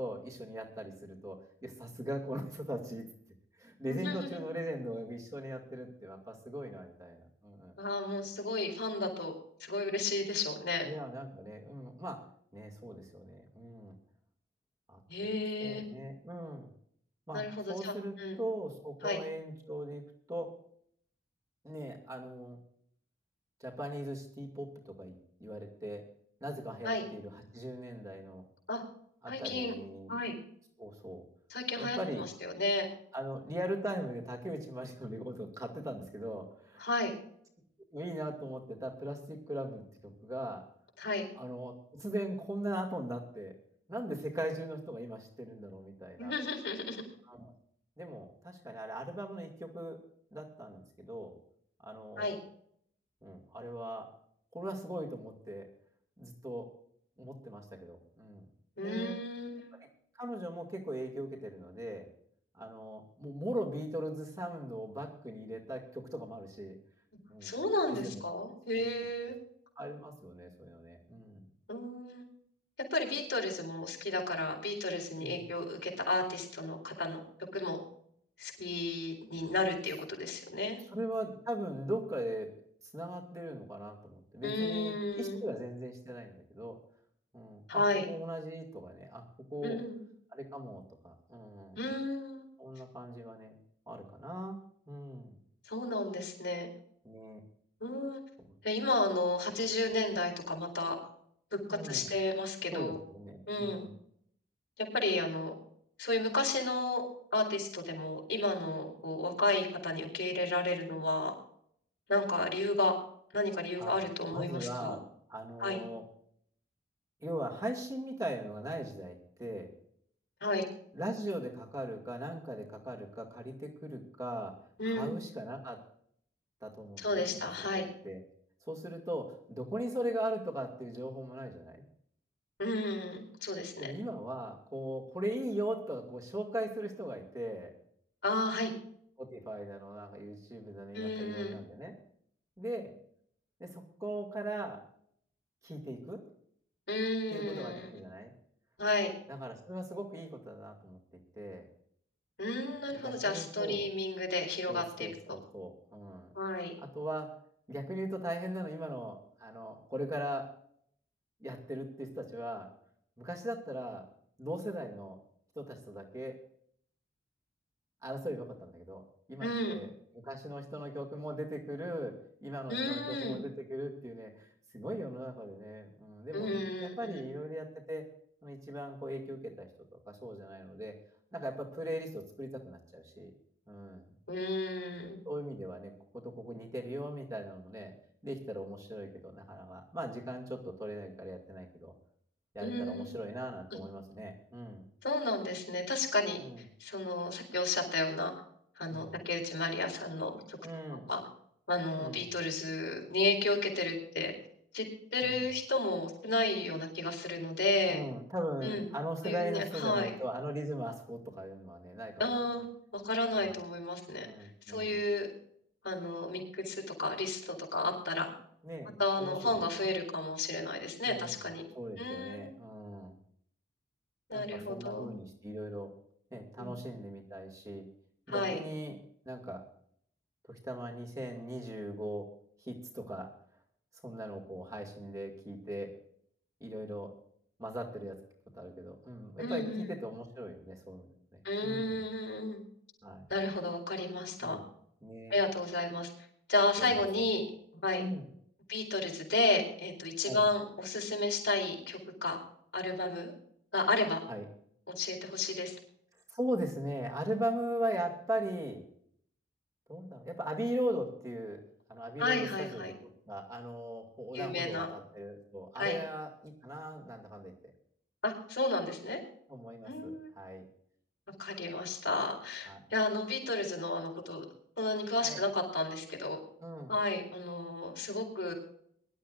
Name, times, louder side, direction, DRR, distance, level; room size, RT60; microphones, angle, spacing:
voice 1, 0.0-3.1 3.6-7.7 10.8-12.2 12.5-14.0 14.9-15.3 15.6-16.7 17.3-20.0 20.3-20.6 21.6-22.6 23.6-25.1 25.4-26.1 26.4-28.4 29.2-30.2 30.8-31.2 31.8-32.3 33.1-36.9 37.9-40.7 41.4-43.5 43.9-46.3 47.3-47.5 48.0-50.0 50.3-51.3 51.8-52.3 53.2-54.1 54.5-55.7 56.2-56.7 57.2-58.5 58.8-59.2 60.1-62.1 62.5-66.8 67.3-67.5 67.9-68.2 68.8-68.9 69.8-71.5 75.2-75.5 80.9-82.5 82.8-86.8 87.3-89.2 89.5-89.8 90.3-91.8 92.6-93.6 93.9-94.6 94.9-95.4 97.0-97.4 101.7-102.1 102.7-103.9 113.8-114.0 114.3-115.0 115.3-116.0 117.2-119.7 120.9-124.6 124.8-125.8 126.6-128.2 128.6-131.9 133.8-137.7 139.2-142.0 142.6-142.9 143.6-144.8 145.6-146.2 147.3-148.3 149.3-151.0 151.4-151.7 152.9-153.9 154.7-156.3 156.9-157.4 157.7-160.5 161.4-162.7 163.2-164.0 164.4-165.2 165.6-166.4 168.0-169.0 169.3-169.9 170.2-178.1 178.4-179.7 180.1-180.9 181.3-183.3 183.7-184.1 185.2-187.9 188.2-191.9 192.5-194.8 196.4-196.6 198.9-199.1 200.6-201.1 202.0-202.3 205.2-205.4 207.9-212.3 213.4-213.5 214.2-215.0 218.6-220.0 221.0-221.4 221.7-223.2 224.3-225.9 226.3-227.9 228.3-229.0 229.3-229.6 230.5-232.3 232.6-233.3 234.0-235.9 236.6-237.1 237.6-238.2 238.5-242.0 243.0-243.3 244.4-244.6 245.0-245.4 246.8-247.0 247.9-248.3 250.2-250.4 254.3-254.4 256.3-258.8 259.9-261.6 261.9-267.5 269.5-270.6 272.7-272.8 275.2-275.4 276.6-276.9, equal, 20° right, 1 dB, 2.3 m, -40 dB
voice 2, 3.9-4.5 7.8-9.3 9.6-10.9 15.1-15.9 17.3-18.4 19.0-19.2 26.8-27.0 28.7-28.8 29.3-29.7 30.1-30.3 31.5-32.8 36.8-37.1 41.0-41.3 46.2-47.0 52.2-52.4 58.8-59.7 67.4-69.4 71.7-72.2 72.9-77.2 77.5-77.8 78.4-80.8 84.4-85.4 87.7-88.0 89.6-90.0 91.7-92.5 95.7-96.7 97.8-98.2 98.6-101.0 101.5-103.0 103.5-103.9 104.8-105.5 106.0-107.0 107.3-111.3 112.1-112.9 113.3-114.9 115.6-115.8 120.4-120.7 124.8-125.2 127.0-127.9 132.6-133.9 138.2-138.7 140.9-141.6 146.9-147.9 148.8-149.1 152.4-155.1 156.3-156.8 169.4-169.8 172.7-173.4 176.3-177.3 184.3-185.2 192.6-193.1 195.0-196.4 196.8-198.3 198.8-200.6 200.9-201.2 201.7-204.3 204.7-204.9 205.1-208.0 208.6-208.9 209.2-210.1 212.2-212.6 212.9-214.3 214.7-215.3 215.8-218.3 219.0-221.6 222.0-222.5 224.3-225.1 226.6-226.7 228.3-228.6 239.4-239.9 241.4-242.6 243.3-244.6 245.3-246.1 246.5-247.4 247.8-248.0 248.7-252.4 252.7-253.3 253.7-254.2 254.9-255.7 262.2-262.9 264.3-264.9 265.8-266.0 268.2-269.2 269.8-270.3 271.4-274.4 274.8-276.4 276.9-278.5, left 2 dB, 75° left, 1 dB, 4.3 m, -33 dB
23.0 x 12.0 x 2.5 m, 0.65 s
head